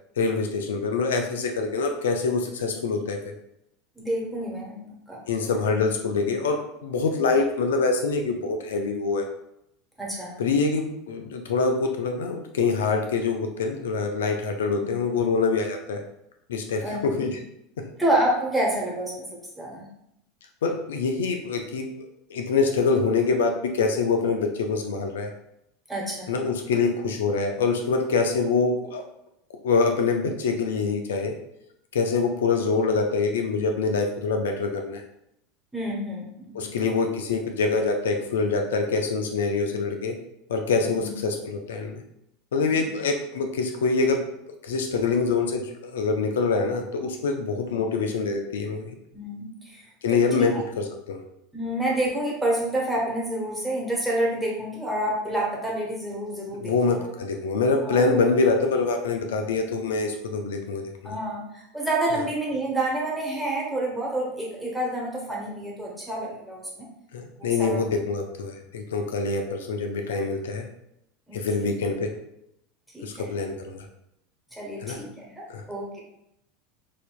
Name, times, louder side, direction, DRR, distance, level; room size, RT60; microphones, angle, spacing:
voice 1, 0.2-3.2 5.3-9.3 10.4-16.0 16.5-17.4 17.8-17.9 20.6-25.3 26.3-29.0 29.6-31.3 31.9-35.0 36.5-40.2 40.5-42.0 42.5-44.2 44.6-49.0 50.0-51.2 56.6-61.1 67.1-70.7 71.3-72.1 73.0-73.8 74.8-75.0 75.5-75.6, left 4 dB, 75° left, 4 dB, 0.4 m, -25 dB
voice 2, 3.9-5.2 10.0-10.3 14.8-14.9 16.8-17.2 18.0-19.3 19.6-19.8 25.9-26.3 35.7-36.6 41.0-41.1 49.1-50.6 51.5-57.1 57.8-58.0 61.0-66.9 67.4-67.9 71.3-71.7 72.9-73.3 74.5-76.0, right 1 dB, 5° right, -4 dB, 1.4 m, -29 dB
4.2 x 2.6 x 2.4 m, 0.79 s
hypercardioid pair, 80°, 0 cm